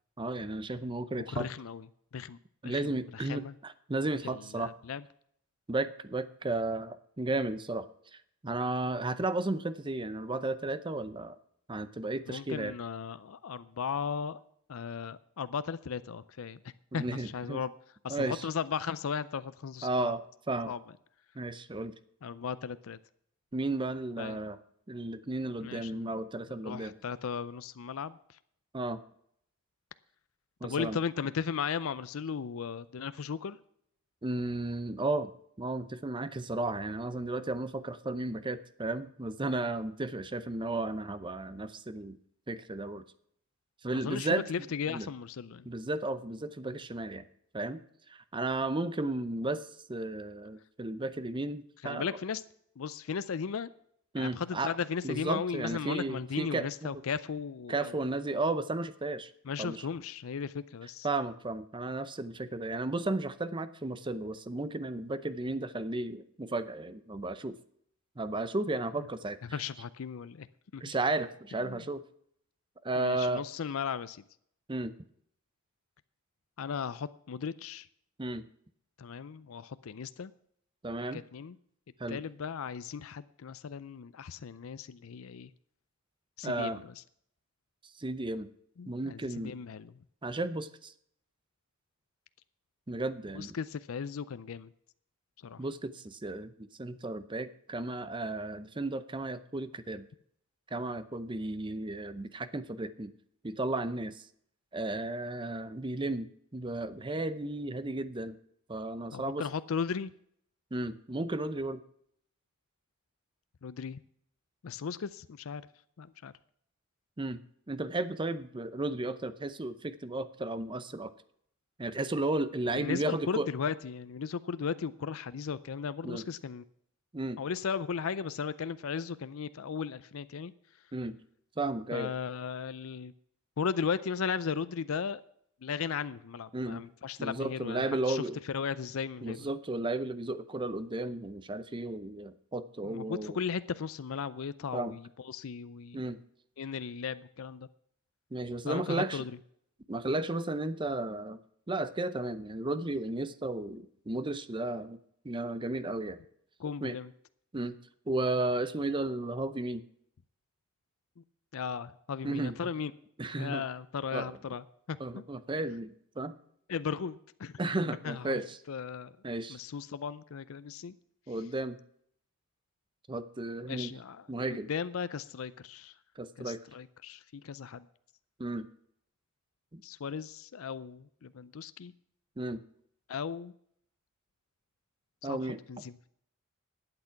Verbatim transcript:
اه يعني انا شايف ان هو ممكن يتحط. ورخم قوي، رخم رخم لازم يت... رخامه لازم في يتحط الصراحه. اللعب. باك باك آه، جامد الصراحه. انا هتلعب اصلا بخطة ايه يعني، اربعة تلاتة تلاتة ولا هتبقى ايه التشكيله ممكن يعني؟ آه، أربعة آه، أربعة تلاتة تلاتة، اه كفاية. بس مش عايز أقول، أصل نحط ماشي. مثلا أربعة خمسة واحد، أنت هتحط خمسة نص ملعب. اه فاهم. صعب يعني. ماشي قول لي. أربعة تلاتة تلاتة. مين بقى ال- طيب الاتنين اللي ماشي، قدام او التلاتة اللي نروح قدام؟ تلاتة بنص الملعب. اه طب قول لي، مثلا. طب أنت متفق معايا مع مارسيلو ودينالفو شوكر؟ امم اه اه متفق معاك الصراحة يعني. أنا مثلا دلوقتي عمال افكر اختار مين باكات فاهم، بس انا متفق شايف ان هو انا هبقى نفس الفكر ده برضه. في ال- أظن في بالذات باك ليفت جه أحسن من مارسيلو يعني. بالذات اه بالذات في الباك الشمال يعني فاهم. انا ممكن بس آه، في الباك اليمين خلي بالك في ناس، بص في ناس قديمة يعني في امم خط الدفاع ده، في ناس قديمة بالظبط أوي، يعني مثلا ما أقول لك في في مالديني كا ونيستا وكافو كافو و... والناس دي اه، بس انا ما شفتهاش ما فمش شفتهمش، هي دي الفكرة بس. فاهمك فاهمك انا نفس الفكره ده يعني. بص انا مش هختلف معاك في مارسيلو، بس ممكن الباك اليمين ده خليه مفاجاه يعني، ابقى اشوف. هبقى اشوف يعني هفكر ساعتها. أشرف حكيمي ولا إيه؟ مش عارف مش عارف اشوف. ماشي، آه... نص الملعب يا سيدي. مم. أنا هحط مودريتش. مم. تمام، وهحط انيستا. دول كده تمام. اتنين. حلو. التالت بقى عايزين حد مثلا من احسن الناس اللي هي ايه، سي دي ام آه... مثلا. سي دي ام عايز سي دي ممكن. ام حلو. انا شايف بوسكيتس بجد يعني. بوسكيتس في عزه كان جامد بصراحة. بوسكيتس سنتر باك كما آه... ديفندر كما يقول الكتاب. كما يقول بي... بيتحكم في الريتم، بيطلع الناس، آه... بيلم ب... هادي هادي جدا. فانا او صراحه ممكن بص. احط رودري. مم. ممكن رودري برضه. رودري بس بوسكيتس مش عارف، لا مش عارف. مم. انت بتحب طيب رودري اكتر، بتحسه افكتيف اكتر او مؤثر اكتر يعني، بتحسه اللي هو اللعيب اللي بالنسبة بياخد للكورة الكو. دلوقتي يعني، بالنسبة للكورة دلوقتي والكورة الحديثة والكلام ده، برضه بوسكيتس كان امم هو لسه بيلعب بكل حاجة، بس انا بتكلم في عزه كان ايه في اول الالفينات يعني. امم فاهمك ايوه. فالكورة دلوقتي مثلا لاعب زي رودري ده لا غنى عنه في الملعب، ما امم ينفعش تلعب من بالظبط غيره يعني، اللاعب اللي حتى هو شفت ب... الفرقة وقعت ازاي من غيره. بالظبط اللعيب اللي بيزق الكره لقدام ومش عارف ايه ويحط موجود في هو. كل حتة في نص الملعب، ويقطع فاهم. ويباصي امم وينقل اللعب والكلام ده. ماشي بس ده ما فممكن احط خلاكش رودري. ما خلاكش مثلا ان انت. لا كده تمام يعني، رودري وانيستا ومودريتش ده جميل قوي يعني. كومبو ماشي. جامد. امم واسمه ايه ده الهافي مين؟ يا هافي مين يا ترى مين؟ يا ترى يا ترى. ما فيهاش صح؟ ايه برغوت. ما هحط فيهاش. آه، ماشي. مسوس طبعا كده كده ميسي. وقدام تحط ماشي. مين؟ مهاجم. قدام بقى كسترايكر. كسترايكر. كسترايكر في كذا حد. امم سواريز او ليفاندوسكي امم او او صعب مين؟ احط بنزيما.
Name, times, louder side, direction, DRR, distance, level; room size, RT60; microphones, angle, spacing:
voice 1, 0.2-1.5 2.6-4.7 5.7-7.9 8.1-11.4 11.7-12.7 16.9-17.6 18.1-18.5 19.8-20.2 20.5-20.7 21.4-21.9 23.5-24.6 24.9-26.9 28.7-29.0 30.6-31.0 34.2-35.3 35.6-42.2 42.5-43.0 43.8-44.4 44.9-45.1 45.7-47.2 47.5-52.1 54.1-54.7 55.0-57.0 57.7-59.3 59.6-59.9 61.0-67.6 68.2-69.6 70.8-72.0 72.8-73.4 74.7-74.9 78.2-78.4 80.8-81.2 82.0-82.2 86.4-86.8 88.0-88.5 88.9-89.5 90.2-90.9 92.9-93.6 95.6-100.1 100.7-103.1 103.4-104.3 104.7-108.4 108.7-109.5 110.7-111.8 117.2-117.4 117.7-121.1 121.8-123.5 126.0-126.2 127.1-127.4 130.9-131.2 131.6-132.1 136.5-136.8 137.2-138.4 139.2-143.4 144.7-145.0 145.9-146.2 148.3-149.2 149.9-151.4 151.7-155.0 155.2-156.2 156.8-157.0 157.5-157.8 158.1-159.8 162.2-162.5 163.2-163.6 164.1-164.4 165.0-166.3 167.6-168.6 169.2-169.6 171.3-171.8 173.1-174.0 174.3-174.7 176.2-176.6 178.4-178.7 179.7-179.8 182.4-182.6 185.2-185.6, right 2 dB, 25° right, 13 dB, 0.6 m, -34 dB
voice 2, 1.2-1.9 2.1-2.4 2.6-3.5 4.2-5.0 12.3-14.4 14.7-17.7 18.0-20.1 20.7-20.8 22.2-23.0 24.2-24.4 25.6-26.1 26.6-28.4 30.6-33.6 43.9-45.7 51.8-52.4 52.8-53.7 54.2-58.0 59.5-61.1 69.4-70.5 70.7-70.9 71.6-71.8 73.0-74.2 76.6-77.9 79.0-80.3 81.1-81.6 82.1-85.5 86.4-86.9 88.8-89.9 93.3-94.7 95.4-95.6 109.1-110.1 113.6-114.0 114.6-115.7 116.0-116.3 122.7-126.6 127.4-130.5 131.9-133.1 133.6-135.2 135.6-139.5 142.8-146.1 146.6-147.7 148.7-149.3 156.6-157.1 161.2-161.3 161.5-162.9 163.4-165.2 166.7-167.5 168.0-168.4 168.7-169.1 169.5-170.9 173.7-176.0 176.4-177.9 179.8-181.9 183.1-183.5 185.2-185.4 185.7-186.1, left 6 dB, 75° left, 15 dB, 0.5 m, -36 dB
12.0 x 8.9 x 5.8 m, 0.68 s
head